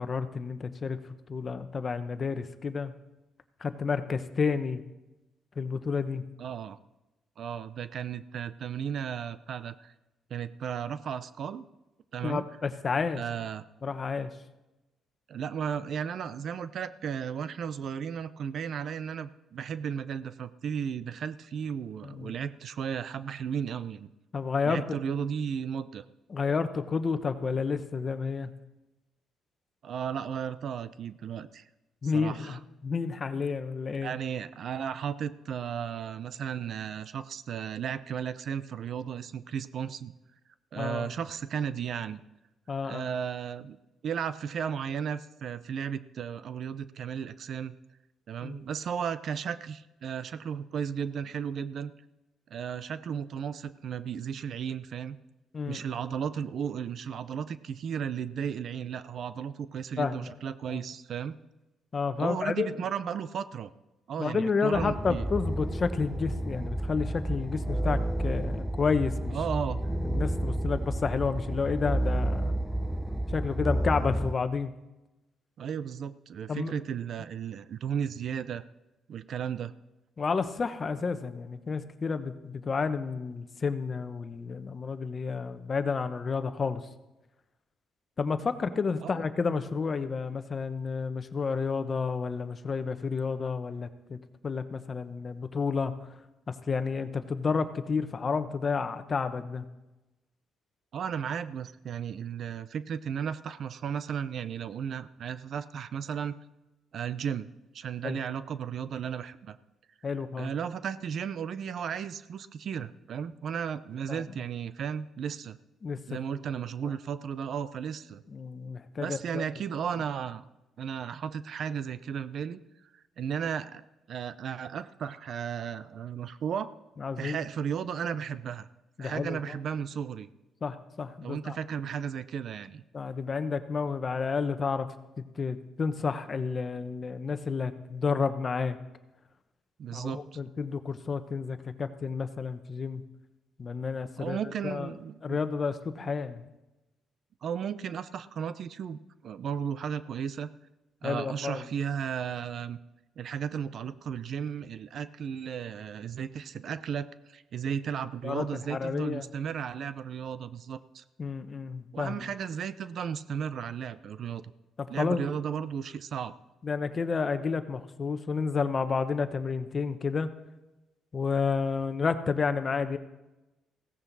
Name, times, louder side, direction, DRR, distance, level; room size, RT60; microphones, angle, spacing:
voice 1, 0.0-2.9 3.6-4.8 5.6-6.2 12.2-13.2 13.8-14.4 22.0-22.3 24.3-24.8 26.3-28.5 32.0-34.1 40.8-41.1 42.7-43.1 48.4-48.7 55.5-55.8 60.0-60.3 60.7-60.8 61.9-62.8 64.2-69.4 69.9-72.6 73.3-74.7 76.5-76.7 80.2-86.9 88.2-94.2 94.4-96.1 96.5-99.7 108.0-108.2 110.0-110.5 114.1-114.2 115.8-116.2 118.3-119.4 127.0-127.4 129.0-129.6 130.6-131.6 132.9-134.9 135.2-138.8 139.9-143.0 143.6-144.4 144.6-144.9 145.2-146.4 151.0-151.6 158.2-159.3 161.2-162.2 164.8-165.3 166.6-170.3 171.1-173.0, left 5 dB, 40° left, 10 dB, 0.9 m, -31 dB
voice 2, 6.4-6.8 7.4-9.9 10.3-11.6 12.1-12.4 13.2-13.6 15.3-24.1 24.6-26.0 29.8-31.7 32.1-32.6 34.0-40.1 40.7-42.2 42.8-43.8 44.0-47.8 48.3-51.9 52.5-55.2 55.7-61.3 62.2-63.7 64.1-65.3 69.3-69.8 75.6-78.6 79.1-79.7 89.0-89.2 100.9-106.4 106.9-107.5 107.7-109.6 110.4-115.6 116.1-118.2 119.0-120.5 120.8-122.6 123.2-126.7 127.2-128.7 129.0-130.3 131.2-132.8 139.8-140.2 144.2-145.4 146.0-146.1 147.4-150.5 151.0-152.8 153.2-161.0 161.9-164.5 164.9-166.4, right 7 dB, 60° right, 14 dB, 0.5 m, -34 dB
sound 1, 64.7-74.3, right 1 dB, 5° right, 0.6 m, -31 dB
16.0 x 14.5 x 4.1 m, 1.0 s
cardioid pair, 90°, 0 cm